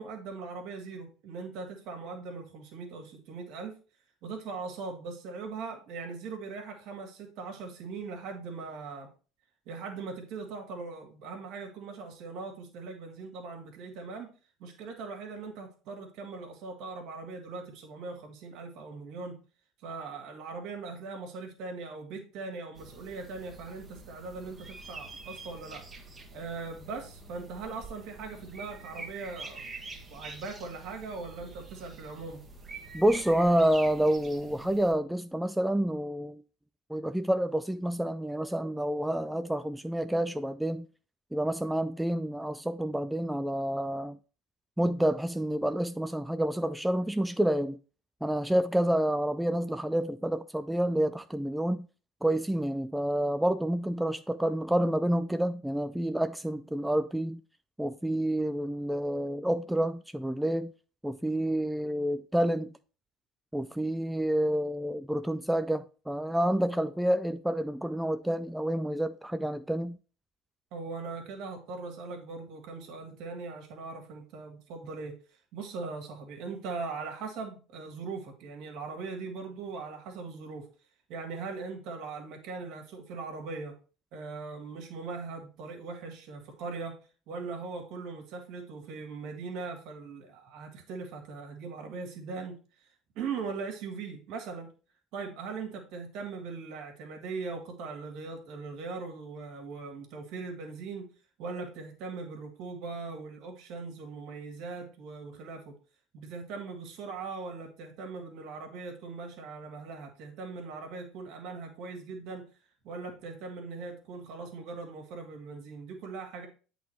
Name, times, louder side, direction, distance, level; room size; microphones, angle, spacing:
voice 1, 0.0-3.8 4.2-9.1 9.7-14.3 14.6-19.4 19.8-25.8 26.3-29.7 30.1-32.4 70.7-75.1 75.5-80.7 81.1-83.7 84.1-87.0 87.3-94.7 95.1-101.1 101.4-105.7 106.1-112.4 112.8-116.5, right 4 dB, 60° right, 2.0 m, -40 dB
sound 1, 22.7-34.9, right 3 dB, 25° right, 1.4 m, -46 dB
voice 2, 32.9-36.4 36.9-40.9 41.3-44.2 44.8-47.8 48.2-51.9 52.2-57.4 57.8-60.7 61.0-62.7 63.5-70.0, right 1 dB, 5° right, 0.3 m, -28 dB
8.5 x 4.0 x 4.4 m
hypercardioid pair, 75°, 0 cm